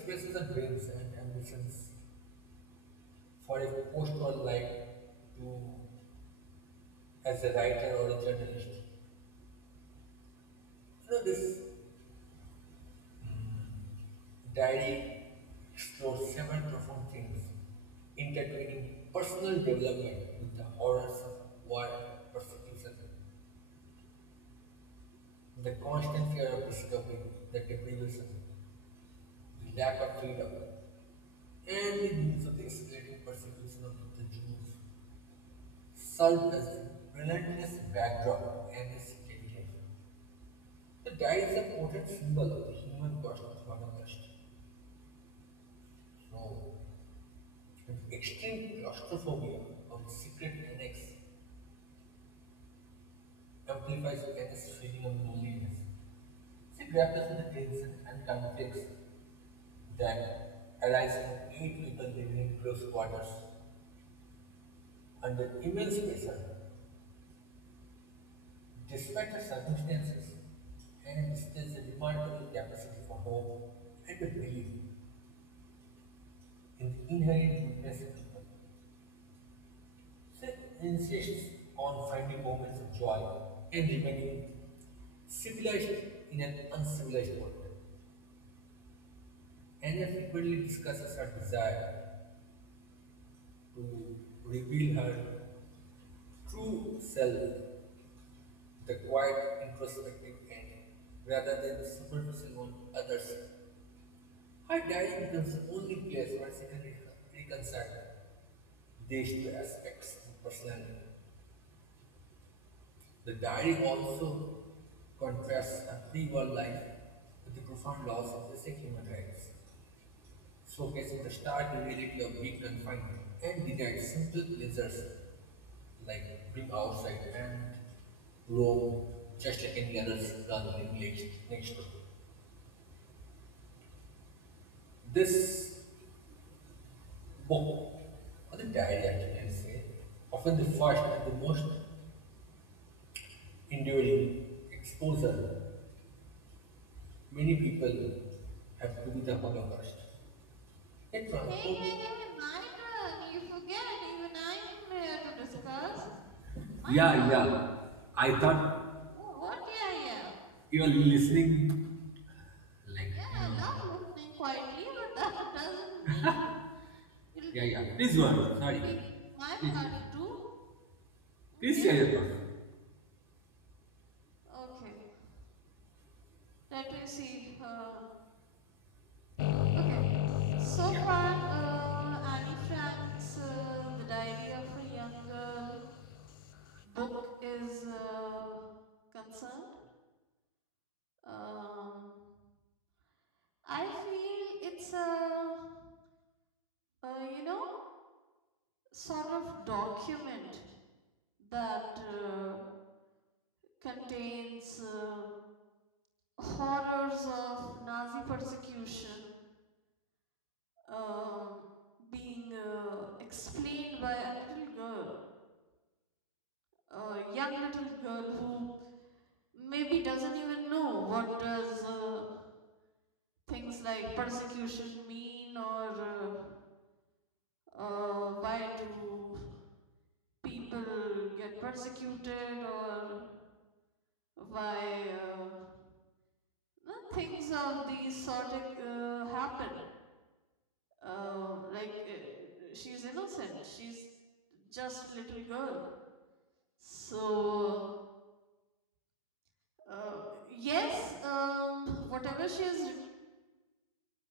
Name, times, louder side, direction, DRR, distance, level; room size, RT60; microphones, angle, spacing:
voice 1, 0.0-108.0 109.0-110.9 113.2-114.4 115.2-116.8 117.4-119.5 120.6-125.1 125.8-128.0 128.4-132.1 132.3-141.8 142.3-145.7 146.1-146.2 146.8-150.3 151.0-151.8 156.4-157.5 158.1-158.7 160.7-161.8 162.3-162.5 162.8-163.6 166.0-166.5 167.5-168.9 169.6-169.9 171.6-172.3 180.5-180.6 180.9-181.0, right 4 dB, 10° right, -2 dB, 4.5 m, -36 dB
voice 2, 151.5-156.1 156.8-157.4 159.1-160.3 163.1-166.3 166.8-167.0 167.3-167.6 168.8-169.0 169.3-170.4 171.5-171.9 174.5-175.0 176.7-178.1 179.7-180.0 180.6-185.8 186.8-187.1 187.4-188.6 189.1-189.7 191.2-192.2 193.6-195.6 197.0-197.7 198.9-200.7 201.4-202.6 203.8-205.3 206.4-209.3 210.8-211.6 212.0-215.1 216.9-218.7 219.5-222.3 223.5-226.5 227.7-229.5 230.4-233.3 234.4-235.6 236.8-239.8 241.0-244.1 244.7-245.8 246.8-247.9 249.8-252.9, right 4 dB, 40° right, 2 dB, 3.7 m, -38 dB
sound 1, 179.4-186.5, left 14 dB, 35° left, 0.9 m, -35 dB
27.0 x 12.5 x 8.8 m, 1.2 s
figure-of-eight pair, 120°, 19 cm